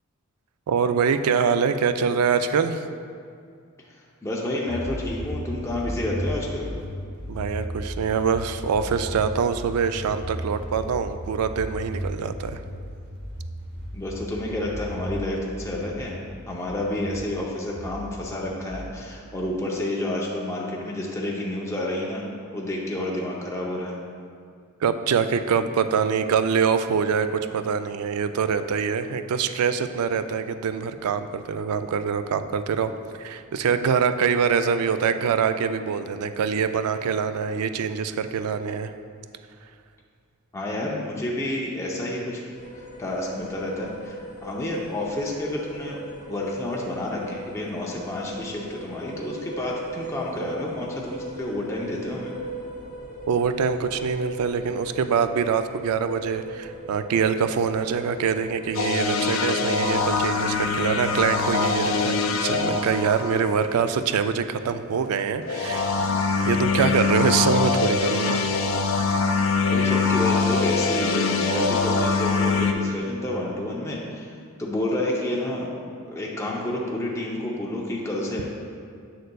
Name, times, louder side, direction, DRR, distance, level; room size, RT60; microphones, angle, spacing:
voice 1, 0.7-2.8 7.3-12.6 24.8-38.9 53.3-66.1 66.5-68.5, right 6 dB, 85° right, 10 dB, 0.4 m, -24 dB
voice 2, 4.2-6.7 13.9-16.2 16.5-22.2 22.5-24.0 40.5-42.5 42.7-46.0 46.3-52.4 69.7-74.3 74.6-78.5, left 1 dB, 15° left, -3 dB, 0.6 m, -29 dB
sound 1, 4.7-18.9, equal, 50° right, 1.0 m, -35 dB
sound 2, 42.5-58.9, right 2 dB, 30° right, 1.3 m, -38 dB
sound 3, 58.7-63.9 65.4-72.7, left 4 dB, 65° left, 0.5 m, -23 dB
7.7 x 6.6 x 2.3 m, 2.2 s
head